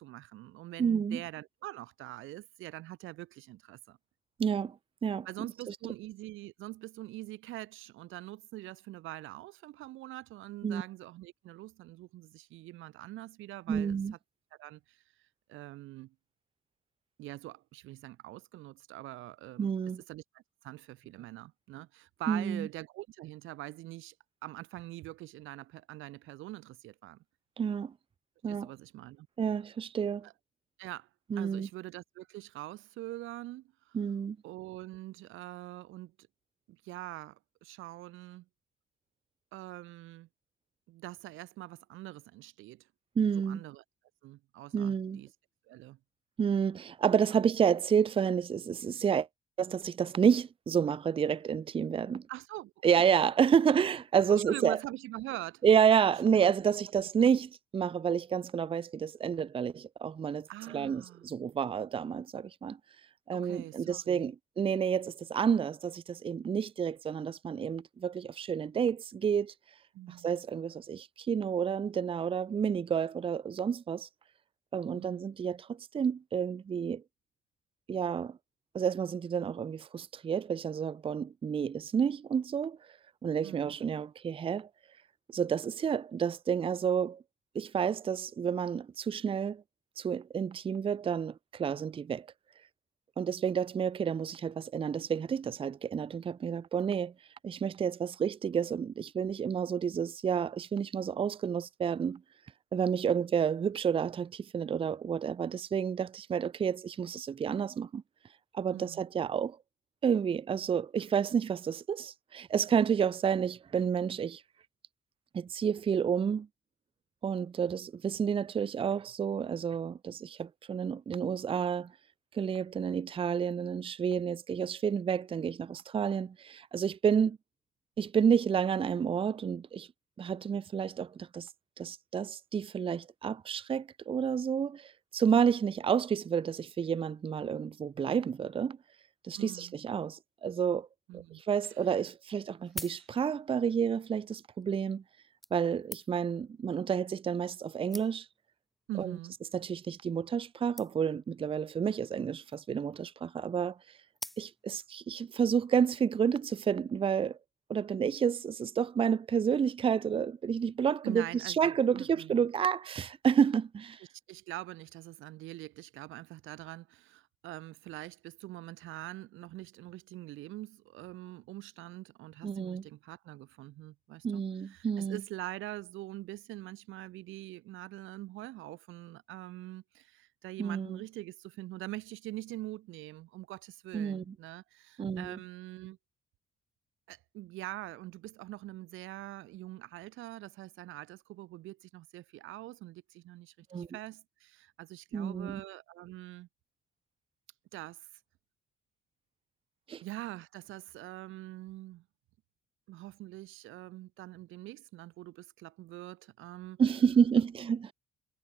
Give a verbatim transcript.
zu machen. Und wenn Mhm. der dann immer noch da ist, ja, dann hat er wirklich Interesse. Ja, ja, Weil sonst ist bist du 'n richtig. easy sonst bist du 'n easy catch und dann nutzen die das für 'ne Weile aus, für 'n paar Monate und dann Mhm. sagen sie: „Ach ne, keine Lust“, dann suchen sie sich jemand anders wieder, weil es Mhm. hat sich ja dann, ähm ja, so ich will nicht sagen ausgenutzt, aber, ähm, es Mhm. ist dann nicht mehr interessant für viele Männer, ne? Weil Mhm. der Grund dahinter weil sie nicht am Anfang nie wirklich in deiner Per an deine Person interessiert waren. Ja, Verstehst du, ja. was ich meine? Ja, ich verstehe. Äh, ja, also, Mhm. ich würde das wirklich rauszögern Mhm. und, äh und ja, schauen ähm, dass da erst mal was anderes entsteht, so Mhm. andere Interessen außer Mhm. die sexuelle. Mhm. Aber das habe ich ja erzählt vorhin. Es ist es ist ja erst, dass ich das nicht so mache, direkt intim werden. Ach so, Ja, okay. ja. Oh, Also, es ist Entschuldigung, ja das habe ich überhört. ja, ja, ne, also, dass ich das nicht mache, weil ich ganz genau weiß, wie das endet, weil ich auch mal 'ne Zeit lang s Ah. so war damals, sage ich mal. Ähm, Okay, sorry. deswegen ne, ne, jetzt ist das anders, dass ich das eben nicht direkt sondern dass man eben wirklich auf schöne Dates geht. Ach, sei Mhm. es irgendwie, was weiß ich, Kino oder 'n Dinner oder Minigolf oder sonst was. Ähm, und dann Mhm. sind die ja trotzdem irgendwie ja, also, erst mal sind die dann auch irgendwie frustriert, weil ich dann so sage: „Boah, ne, ist nicht“ und so. Und dann denke ich mir auch Mhm. schon: „Ja, okay, hä?“ So, das ist ja das Ding. Also, ich weiß, dass, wenn man zu schnell zu intim wird, dann klar, sind die weg. Und deswegen dachte ich mir: „Okay, da muss ich halt was ändern.“ Deswegen hatte ich das halt geändert und habe mir gedacht: „Boah, ne, ich möchte jetzt was Richtiges und ich will nicht immer so dieses ja, ich will nicht mal so ausgenutzt werden, weil mich irgendwer hübsch oder attraktiv findet oder whatever.“ Deswegen dachte ich mir halt: „Okay, jetzt ich muss das irgendwie anders machen.“ Aber das Mhm. hat ja auch irgendwie also, ich weiß nicht, was das ist. Es kann natürlich auch sein, ich bin Mensch, ich ich ziehe viel um und, äh, das wissen die natürlich auch so. Also, dass ich habe schon in den USA gelebt, dann in Italien, dann in Schweden. Jetzt gehe ich aus Schweden weg, dann gehe ich nach Australien. Also, ich bin ich bin nicht lange an einem Ort und ich hatte mir vielleicht auch gedacht, dass dass das die vielleicht abschreckt oder so, zumal ich nicht ausschließen würde, dass ich für jemanden mal irgendwo bleiben würde. Das schließe ich Mhm. nicht aus. Also, Mhm. ich weiß oder ich vielleicht auch manchmal die Sprachbarriere vielleicht das Problem, weil ich meine, man unterhält sich dann meistens auf Englisch und das Mhm. ist natürlich nicht die Muttersprache, obwohl mittlerweile für mich ist Englisch fast wie 'ne Muttersprache, aber ich es ich versuche ganz viel Gründe zu finden, weil oder bin ich es? Ist es doch meine Persönlichkeit oder bin ich nicht blond genug, Nein, nicht schlank also, genug, nicht hübsch mm-mm. genug? Ah. Ich ich glaube nicht, dass es an dir liegt. Ich glaube einfach da dran, ähm, vielleicht bist du momentan noch nicht im richtigen Lebens ähm, Umstand und hast den Mhm. richtigen Partner gefunden, weißt du? Mhm, Es ist mhm. leider so 'n bisschen manchmal wie die Nadel im Heuhaufen, ähm, da jemanden Mhm. Richtiges zu finden. Und da möchte ich dir nicht den Mut nehmen, um Gottes Willen, Mhm, ne? mhm. Ähm äh, ja, und du bist auch noch in 'nem sehr jungen Alter. Das heißt, deine Altersgruppe probiert sich noch sehr viel aus und legt sich noch nicht richtig Mhm. fest. Also, ich Mhm. glaube, ähm dass ja, dass das, ähm, hoffentlich, ähm, dann in dem nächsten Land, wo du bist, klappen wird. Ähm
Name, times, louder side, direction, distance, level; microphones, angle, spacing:
voice 1, 0.0-4.0 5.2-14.0 14.6-15.0 15.5-16.1 17.2-19.7 20.1-24.1 24.4-27.2 28.5-29.3 30.2-30.3 30.8-31.1 31.4-34.0 34.4-36.1 36.7-38.4 39.5-40.3 40.9-42.8 43.3-43.8 44.2-45.3 45.7-46.0 52.3-53.0 54.3-55.6 56.2-56.5 60.5-61.2 63.3-64.3 69.9-70.4 74.9-75.3 83.4-83.8 108.7-109.1 139.4-139.7 141.1-141.7 148.9-149.4 161.0-162.4 164.3-186.0 187.1-196.5 197.7-198.1 200.0-202.0 202.9-206.8, right 17 dB, 85° right, 0.6 m, -44 dB
voice 2, 0.8-1.2 4.4-4.8 5.0-5.3 5.7-5.8 10.6-10.8 13.7-14.1 19.6-20.0 22.3-22.7 27.6-27.9 28.4-28.7 29.4-30.3 31.3-31.7 33.9-34.4 43.2-43.6 44.7-45.2 46.4-49.3 49.6-52.3 52.8-54.8 55.6-60.5 60.7-62.8 63.3-69.5 70.2-74.1 74.7-77.0 77.9-78.4 78.7-82.8 83.2-84.7 85.3-87.2 87.5-89.6 90.0-92.3 93.2-97.1 97.4-102.2 102.7-108.0 108.5-109.6 110.0-114.4 115.3-116.5 117.2-121.9 122.3-127.4 128.0-129.9 130.2-131.5 131.8-138.8 139.2-140.9 141.1-145.0 145.5-148.3 149.0-149.2 149.5-153.8 154.4-157.4 157.7-164.0 172.4-172.8 174.2-175.2 180.6-181.0 183.9-184.3 185.0-185.4 193.7-193.9 195.1-195.6 199.9-200.0 206.8-207.9, right 7 dB, 25° right, 0.4 m, -30 dB
Switch Knife Flick and Put Away, 142.6-143.6 144.5-144.6 145.4-146.4 147.2-147.3 147.6-147.7 147.9-148.4 149.2-149.4 149.7-149.8 150.0-150.1 150.3-150.4 150.8-151.2 152.3-152.7 154.2-154.8 155.4-155.5, equal, ahead, 1.2 m, -46 dB
cardioid pair, 90°, 20 cm